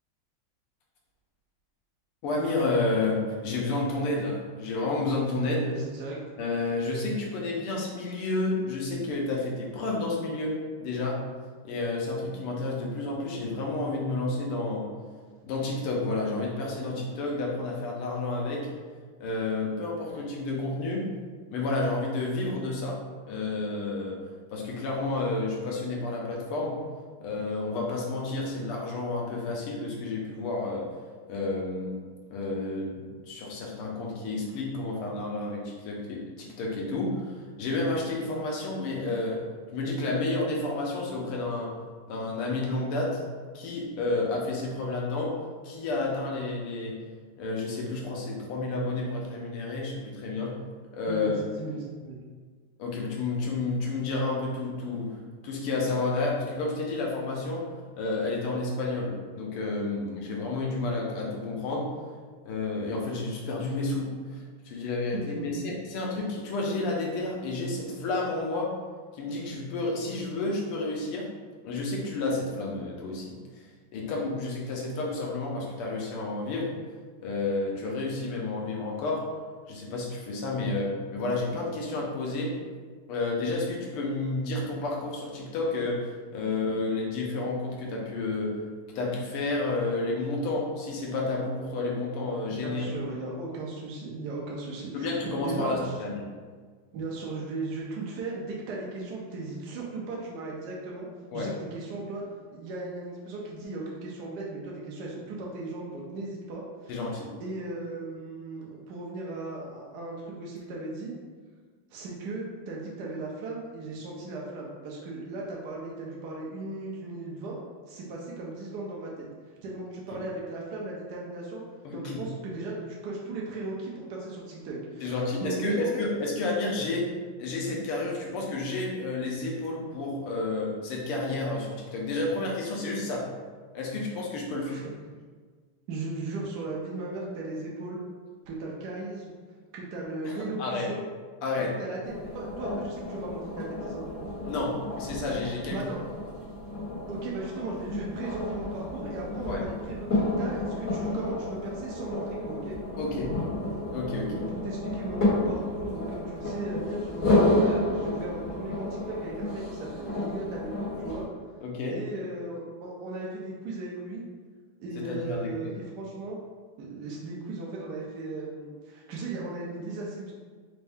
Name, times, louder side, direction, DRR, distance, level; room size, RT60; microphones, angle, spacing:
voice 1, 2.2-3.2 3.4-5.7 6.4-11.2 11.6-14.9 15.4-18.7 19.2-21.1 21.5-23.0 23.3-24.2 24.5-26.8 27.2-30.9 31.3-32.0 32.3-39.4 39.7-41.7 42.1-43.2 43.5-45.3 45.6-47.0 47.4-50.6 50.9-51.4 52.8-57.7 58.0-61.9 62.4-68.7 69.1-71.3 71.6-73.7 73.9-76.7 77.2-79.3 79.7-82.5 83.1-88.6 88.9-93.0 94.9-96.3 101.3-101.5 106.9-107.3 121.8-122.2 125.0-127.1 127.4-133.3 133.7-134.7 140.2-140.3 140.6-140.9 141.4-141.7 144.5-145.8 149.5-149.6 153.0-153.3 153.9-154.3 161.6-161.9 165.0-165.7, left 2 dB, 80° left, -2 dB, 1.7 m, -30 dB
voice 2, 5.7-6.2 51.1-52.2 65.1-65.5 92.5-96.0 96.9-101.1 101.3-102.2 102.5-107.0 107.4-111.1 111.9-117.6 117.9-119.3 119.6-121.6 121.9-125.9 134.5-134.8 135.9-138.0 138.5-139.3 139.7-141.0 141.8-144.1 145.7-146.0 147.1-152.8 154.3-157.2 157.5-161.3 161.9-164.2 164.8-166.4 166.8-170.3, right 2 dB, 70° right, -3 dB, 1.0 m, -37 dB
sound 1, 142.0-161.2, left 1 dB, 40° left, 1.9 m, -31 dB
4.3 x 2.6 x 3.4 m, 1.5 s
omnidirectional pair, 2.4 m